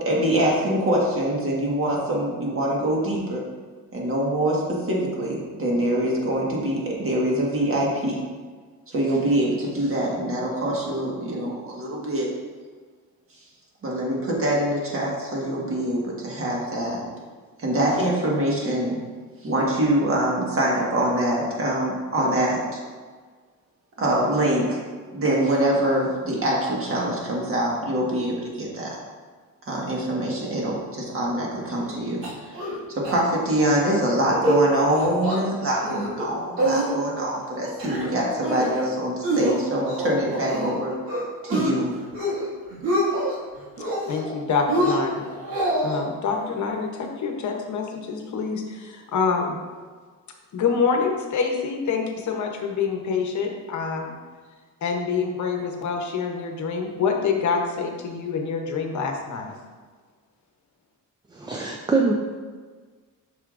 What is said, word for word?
and me asking questions and you want some, you want to go deeper and know more specifically, then there is going to be, there is a V I P. So you'll be able to do that, and that'll cost you, you know, a little bit. But let me put that in the chat so you'll be able to have that. And that information, once you um, sign up on that, um, on that uh, link, then whenever the actual challenge comes out, you'll be able to get that uh, information. It'll just automatically come to you. So Prophet Dion, there's a lot going on, there's a lot going on, a lot going on. But I see we got somebody else on the stage, so I'm going to turn it back over to you. Thank you, Doctor Niner. Um, Doctor Niner, take your text messages, please. Um, good morning, Stacy. Thank you so much for being patient um, and being brave as well, sharing your dream. What did God say to you in your dream last night? Good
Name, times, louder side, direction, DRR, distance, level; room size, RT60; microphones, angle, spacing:
voice 1, 0.0-3.4 3.9-8.2 8.9-12.3 13.8-17.0 17.6-19.0 19.4-22.8 24.0-24.8 25.1-29.0 29.7-32.5 33.1-40.9 41.4-41.9, right 1 dB, 40° right, -3 dB, 1.5 m, -24 dB
sound 1, 32.2-32.8 33.0-33.1 33.5-33.8 34.2-34.6 34.9-35.4 35.8-36.2 36.6-37.2 37.6-38.1 38.4-38.8 39.2-40.7 41.1-41.7 42.1-42.5 42.7-43.4 43.8-44.3 44.7-46.0, right 1 dB, 85° right, 2.0 m, -25 dB
voice 2, 44.1-45.3 45.8-49.6 50.5-54.2 54.8-59.6, left 5 dB, 55° left, 3 dB, 0.9 m, -26 dB
voice 3, 61.3-62.1, right 4 dB, 15° right, 1 dB, 0.3 m, -23 dB
8.0 x 5.8 x 2.5 m, 1.5 s
cardioid pair, 155°, 35 cm